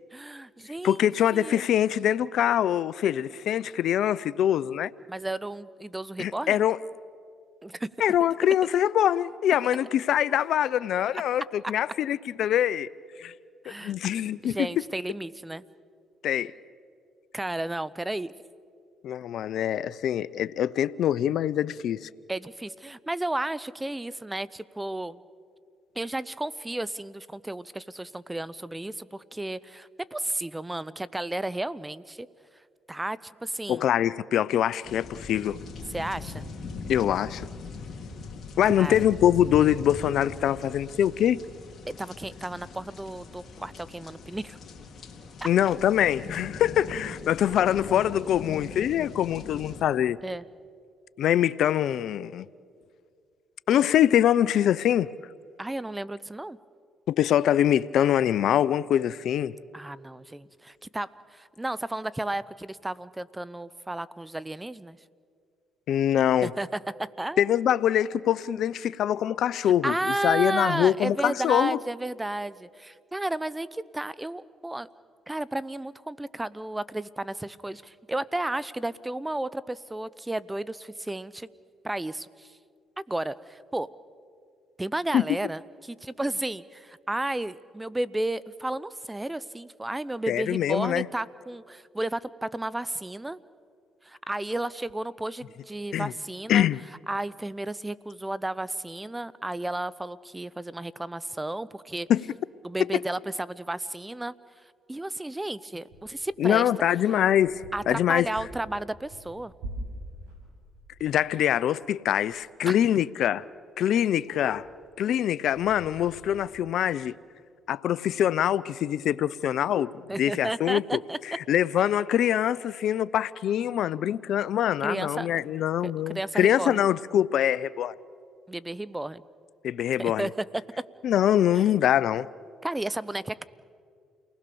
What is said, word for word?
Porque tinha uma Gente! deficiente dentro do carro, ou seja, deficiente, criança, idoso, né. Mas era um idoso reborn? Era um era uma criança reborn, e a mãe não quis sair da vaga. "Não, não, eu tô com minha filha aqui também". Gente, tem limite, né. Tem. Cara, não, espera aí. Não, mano, é assim, e eu tento não rir, mas é difícil. É difícil. Mas eu acho que é isso, né, tipo, eu já desconfio, assim, dos conteúdos que as pessoas estão criando sobre isso, porque não é possível, mano, que a galera realmente tá, tipo assim Ô, Clarissa, pior que eu acho que é possível. Você acha? Eu acho. Uai, não Cara. teve um povo doido aí do Bolsonaro que estava fazendo não sei o quê? Ele estava que estava na porta do do quartel queimando pneu. Não, também. Mas tô falando fora do comum, isso aí é comum todo mundo fazer. É. Não é imitando um eu não sei, teve uma notícia assim Ai, eu não lembro disso não. o pessoal estava imitando um animal, alguma coisa assim. Ah, não, gente. Que tá não, você tá falando daquela época que eles estavam tentando falar com os alienígenas? Não. Teve uns bagulho aí que o povo se identificava como cachorro, e saía na rua Ah, é como cachorro. verdade, é verdade. Cara, mas aí que tá, eu pô, cara, pra mim é muito complicado acreditar nessas coisas. Eu até acho que deve ter uma outra pessoa que é doida o suficiente pra isso. Agora, pô, tem uma galera que, tipo assim, ai, meu bebê, falando sério, assim, tipo, ai, meu bebê Sério mesmo, reborn né? tá com, vou levar to- pra tomar vacina. Aí ela chegou no posto de de vacina, a enfermeira se recusou a dar a vacina, aí ela falou que ia fazer uma reclamação, porque o bebê dela precisava de vacina. E eu assim, gente, você se Não, presta tá demais, a tá demais. atrapalhar o trabalho da pessoa. Já criaram hospitais, clínica, clínica, clínica. Mano, mostrou na filmagem a profissional, que se diz ser profissional desse assunto, levando uma criança, assim, no parquinho, mano, brincando. Mano, ah não, Criança, minha não, cri- não. criança Criança reborn, não, desculpa, é reborn. bebê reborn. Bebê reborn. Não, não dá não. Cara, e essa boneca é ca-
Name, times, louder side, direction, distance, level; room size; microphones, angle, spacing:
voice 1, 0.1-1.7 5.1-6.6 7.6-7.9 11.1-11.2 13.6-13.9 14.4-15.6 17.3-18.3 22.3-25.2 25.9-32.3 32.9-33.8 35.9-36.4 38.7-38.9 42.0-44.6 45.4-45.5 50.2-50.4 55.6-56.6 59.7-65.0 66.4-67.5 69.6-74.9 75.3-81.5 81.8-82.5 83.1-83.9 84.8-93.4 94.0-96.7 97.1-102.1 102.6-104.3 104.9-106.7 107.7-109.5 112.7-112.8 120.1-121.2 124.8-125.3 125.8-126.8 128.5-129.2 130.0-130.6 132.6-133.4, right 1 dB, 15° right, 0.8 m, -33 dB
voice 2, 0.8-4.9 6.2-6.8 8.0-12.9 13.2-13.3 13.8-14.6 16.2-16.5 19.0-22.1 33.7-35.6 36.9-37.5 38.6-41.4 45.4-50.2 51.2-52.5 53.7-55.1 57.1-59.6 65.9-66.5 67.4-69.9 70.2-71.8 85.1-85.2 90.3-91.1 95.9-96.1 96.5-96.8 102.1-102.2 102.9-103.0 106.4-108.3 111.0-113.4 113.8-114.7 115.0-117.1 117.7-120.8 121.5-127.9 129.6-130.3 131.0-132.3, left 10 dB, 70° left, 0.5 m, -24 dB
sound 1, 34.8-49.8, left 4 dB, 50° left, 2.9 m, -40 dB
sound 2, 105.9-106.3 107.1-111.6 112.0-112.2 112.5-112.6 113.1-113.2 113.4-113.5 113.8-114.9 115.5-116.4, right 1 dB, 85° right, 7.7 m, -44 dB
29.0 x 20.0 x 6.9 m
supercardioid pair, 60°, 0 cm